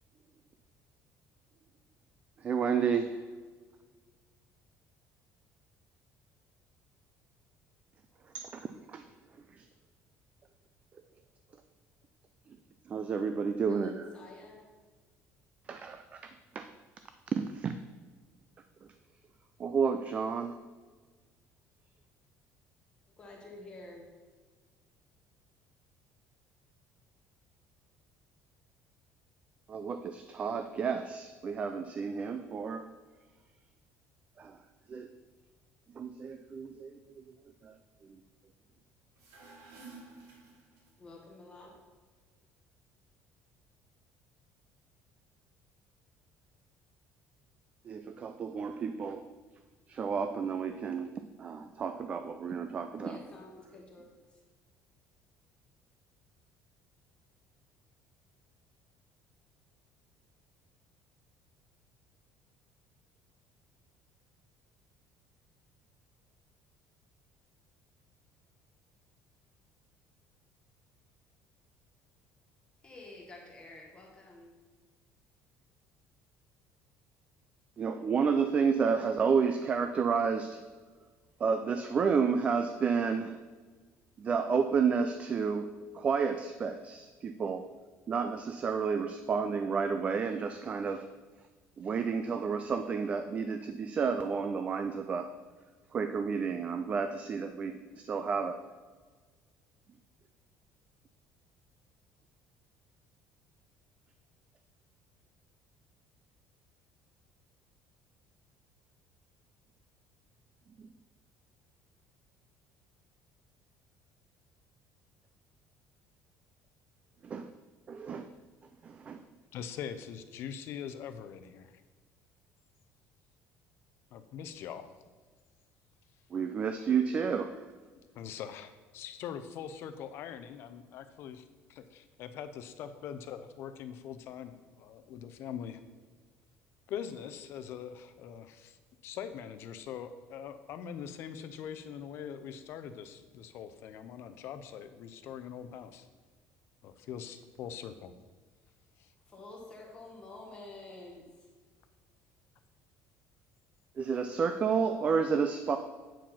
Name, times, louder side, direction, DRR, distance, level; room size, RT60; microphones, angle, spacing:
voice 1, 2.4-3.1 8.3-9.0 12.9-14.0 15.7-16.2 16.6-16.7 17.3-17.7 19.6-20.5 29.7-32.8 34.4-34.6 34.9-35.1 36.0-37.2 37.6-37.7 47.9-49.2 49.9-51.1 51.4-53.2 77.8-80.6 81.4-83.4 84.2-85.7 85.9-87.6 88.1-91.0 91.8-95.3 95.9-98.6 117.2-117.5 117.9-118.3 118.8-119.2 126.3-127.5 154.0-155.8, right 6 dB, 25° right, 8 dB, 0.4 m, -31 dB
voice 2, 13.7-14.6 23.1-24.1 41.0-41.7 53.0-54.1 72.8-74.5 149.3-151.2, left 2 dB, 20° left, -1 dB, 1.3 m, -49 dB
sound 1, 39.0-41.2, right 3 dB, 90° right, 2.4 m, -52 dB
voice 3, 119.5-121.8 124.1-124.9 128.1-135.8 136.9-138.8 139.0-146.1 146.8-148.1 149.0-149.1, left 8 dB, 55° left, 10 dB, 0.6 m, -43 dB
8.9 x 5.0 x 5.7 m, 1.4 s
cardioid pair, 165°, 5 cm